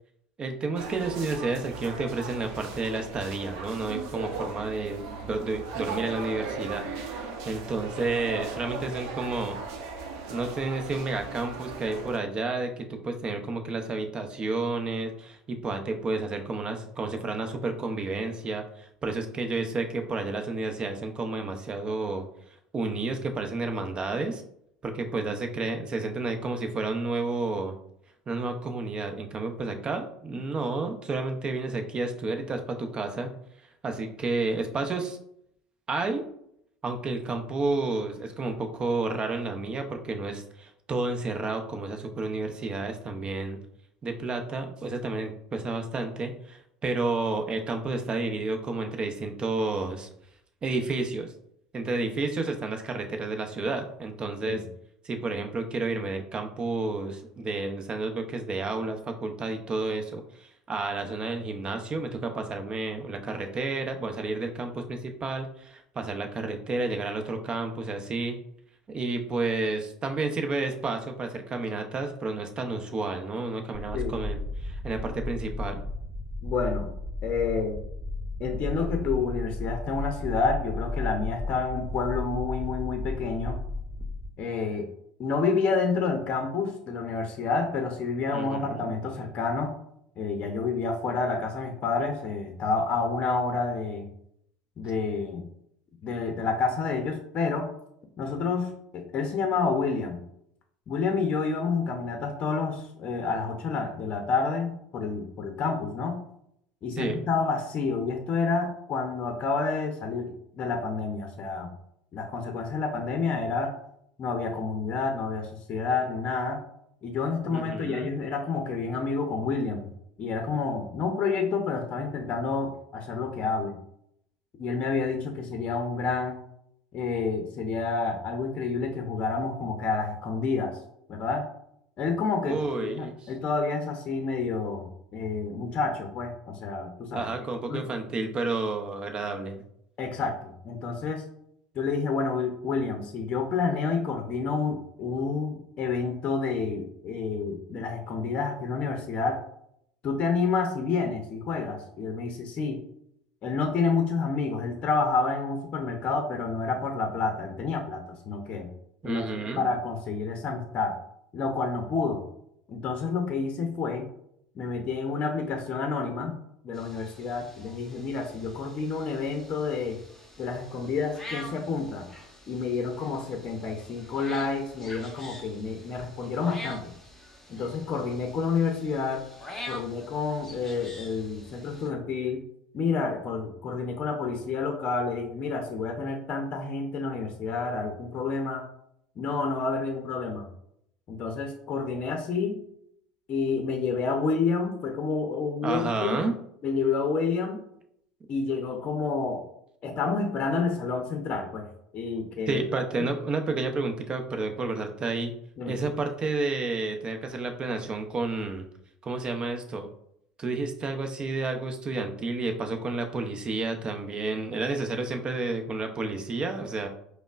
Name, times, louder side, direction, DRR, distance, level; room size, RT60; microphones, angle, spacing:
voice 1, 0.4-9.6 10.3-22.3 22.7-24.4 24.8-27.7 28.3-33.3 33.8-35.2 35.9-36.2 36.8-43.6 44.0-50.1 50.6-51.3 51.7-54.6 55.0-68.4 68.9-75.8 88.3-88.9 107.0-107.2 117.4-118.1 132.4-133.2 137.1-139.6 159.0-159.6 195.6-196.3 202.5-205.3 205.7-208.7 209.0-209.9 210.4-216.9, right 3 dB, 35° right, 5 dB, 0.6 m, -31 dB
sound 1, 0.8-12.2, right 4 dB, 70° right, 0.6 m, -37 dB
sound 2, 73.7-84.3, left 2 dB, 5° right, 1.3 m, -34 dB
voice 2, 76.4-76.9 77.2-77.8 78.4-83.6 84.4-84.9 85.2-89.7 90.2-94.1 94.8-95.4 96.0-97.7 98.2-100.2 100.9-106.2 106.8-111.7 112.1-113.7 114.2-116.6 117.0-119.9 120.2-123.7 124.6-126.4 126.9-130.8 131.1-131.5 132.0-134.9 135.1-137.3 137.7-137.9 140.0-141.2 141.7-149.4 150.0-152.8 153.4-158.7 159.0-160.9 161.3-162.2 162.7-164.1 164.5-166.3 166.6-170.0 170.4-172.1 172.5-176.8 177.5-179.2 179.7-182.4 182.7-188.6 189.2-190.5 191.1-192.6 193.3-196.3 196.6-197.6 198.3-199.4 199.8-202.6 205.6-205.7, left 4 dB, 45° left, 3 dB, 0.6 m, -29 dB
sound 3, 166.7-181.9, left 1 dB, 10° left, 0.9 m, -45 dB
5.0 x 2.1 x 2.4 m, 0.72 s
hypercardioid pair, 80°, 3 cm